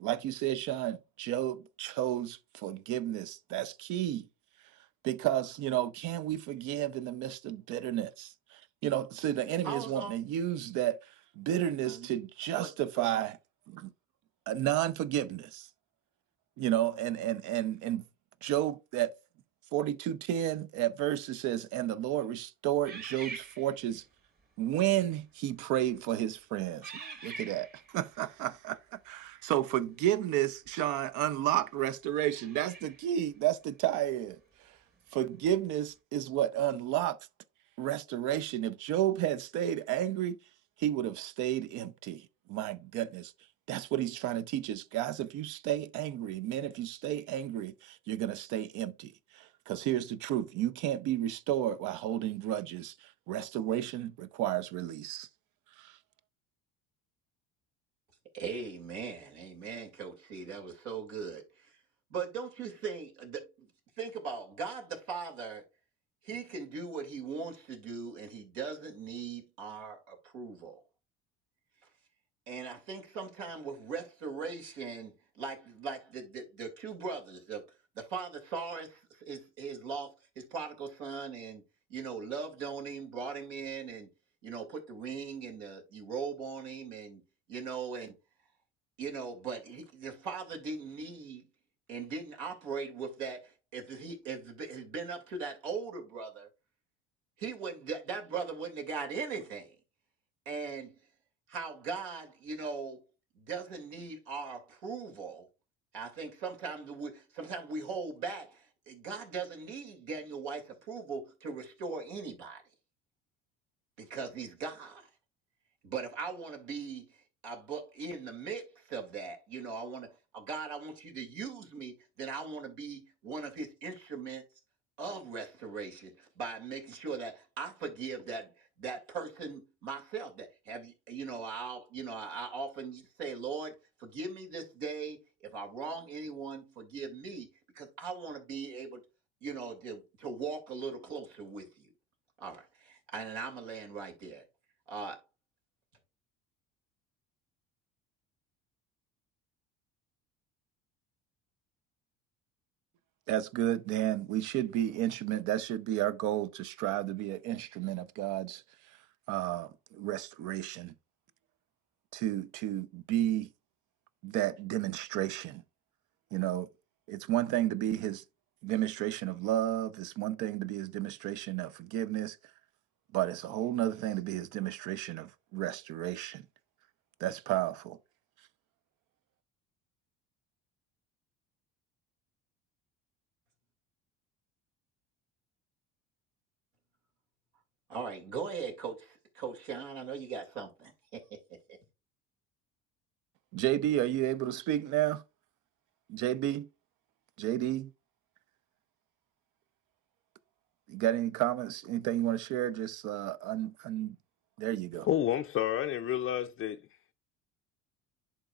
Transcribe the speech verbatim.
like you said, Sean, Job chose forgiveness. That's key because, you know, can we forgive in the midst of bitterness? You know, so the enemy is wanting to use that bitterness to justify a non-forgiveness, you know, and, and, and, and Job, that forty-two ten, at verse, it says, and the Lord restored Job's fortunes when he prayed for his friends. Look at that. So forgiveness, Sean, unlocked restoration. That's the key. That's the tie-in. Forgiveness is what unlocks restoration. If Job had stayed angry, he would have stayed empty. My goodness. That's what he's trying to teach us. Guys, if you stay angry, men, if you stay angry, you're going to stay empty. Because here's the truth. You can't be restored while holding grudges. Restoration requires release. Amen. Amen, Coach C. That was so good. But don't you think, th- think about God the Father, he can do what he wants to do and he doesn't need our approval. And I think sometimes with restoration, like like the, the, the two brothers, the, the father saw his, his his lost, his prodigal son and, you know, loved on him, brought him in and, you know, put the ring and the, the robe on him and, you know, and, you know, but he, the father didn't need and didn't operate with that. If he if it had been up to that older brother, he wouldn't, that, that brother wouldn't have got anything. And how God, you know, doesn't need our approval. I think sometimes we sometimes we hold back. God doesn't need Daniel White's approval to restore anybody because he's God. But if I want to be uh, bu- in the mix of that, you know, I want to, oh God, I want you to use me, then I want to be one of his instruments of restoration by making sure that I forgive that that person myself. That have you, you know, I'll, you know, I, I often say, Lord, forgive me this day. If I wrong anyone, forgive me, because I want to be able, to, you know, to to walk a little closer with you. All right, and I'm gonna land right there. Uh, That's good, Dan. We should be instrument. That should be our goal, to strive to be an instrument of God's uh, restoration, to to be that demonstration. You know, it's one thing to be his demonstration of love. It's one thing to be his demonstration of forgiveness, but it's a whole nother thing to be his demonstration of restoration. That's powerful. all right, go ahead, Coach Coach Sean. I know you got something. J D, are you able to speak now? J B, J D, you got any comments? Anything you want to share? Just uh, un, un, there you go. Oh, I'm sorry. I didn't realize that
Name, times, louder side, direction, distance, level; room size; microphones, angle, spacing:
voice 1, 0.0-4.3 5.0-11.0 11.4-13.4 13.7-13.9 14.5-15.7 16.6-18.0 18.4-19.1 19.7-24.0 24.6-34.4 35.1-37.2 37.8-40.4 40.8-43.3 43.7-55.3 55.8-55.9 153.3-158.6 159.3-160.9 162.1-163.5 164.2-165.6 166.3-166.7 167.1-168.2 168.6-172.4 173.1-176.4 177.2-178.0 193.5-195.2 196.1-196.7 197.4-197.9 200.9-204.2 204.6-205.1, right 13 dB, 65° right, 0.6 m, -32 dB
voice 2, 9.6-10.1 11.8-12.1 12.5-12.7 13.0-13.1 58.3-61.7 62.1-63.7 64.0-65.6 66.2-70.8 72.5-77.6 77.9-81.6 81.9-84.1 84.4-87.2 87.5-88.2 89.0-91.5 91.9-96.5 97.4-99.7 100.5-101.0 101.5-103.0 103.3-105.5 105.9-112.6 114.0-115.1 115.8-117.2 117.4-124.4 125.0-133.7 134.0-137.5 137.7-139.0 139.4-141.9 142.4-144.4 144.9-145.2 187.9-191.4 191.7-191.8, right 5 dB, 80° right, 2.4 m, -40 dB
sound 1, 22.8-24.0 24.8-25.0 25.7-26.1 26.8-27.9 30.6-30.7 32.2-33.1, right 4 dB, 30° right, 1.3 m, -44 dB
voice 3, 205.0-206.8, left 11 dB, 40° left, 0.5 m, -30 dB
11.0 x 4.1 x 2.4 m
supercardioid pair, 80°, 33 cm